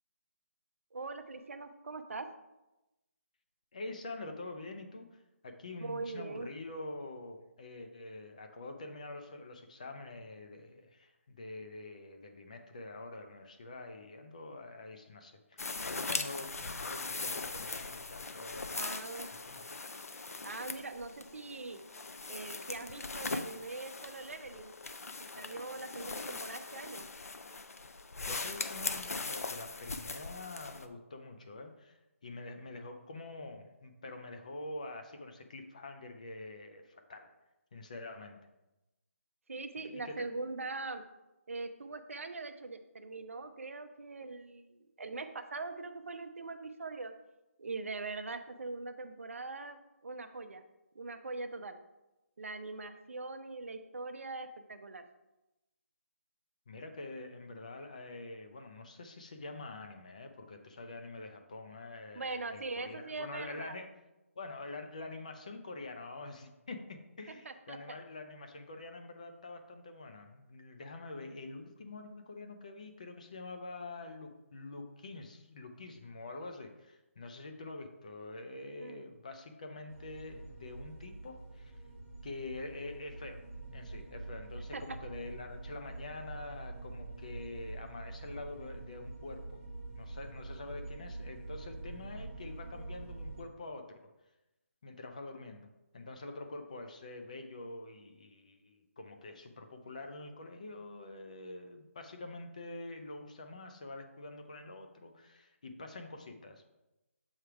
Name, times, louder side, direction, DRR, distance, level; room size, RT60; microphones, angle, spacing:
voice 1, 0.9-2.3 5.8-6.5 18.7-19.3 20.4-21.8 22.3-24.7 25.4-27.1 39.5-41.0 41.5-47.1 47.6-50.6 50.9-51.8 52.4-55.0 62.2-63.7 67.5-68.0 78.8-79.1 84.7-84.8, right 3 dB, 65° right, 8 dB, 0.6 m, -42 dB
voice 2, 3.7-18.8 19.5-19.9 28.2-37.3 37.7-38.4 39.9-40.3 56.7-63.9 64.4-81.7 82.2-83.5 83.7-89.6 89.9-94.0 94.8-95.7 95.9-106.7, left 2 dB, 30° left, 5 dB, 0.5 m, -46 dB
sound 1, 15.6-30.9, left 3 dB, 85° left, 0.6 m, -40 dB
sound 2, 79.9-93.4, right 2 dB, 5° right, 1.1 m, -46 dB
7.2 x 3.3 x 4.6 m, 0.99 s
hypercardioid pair, 175°, 8 cm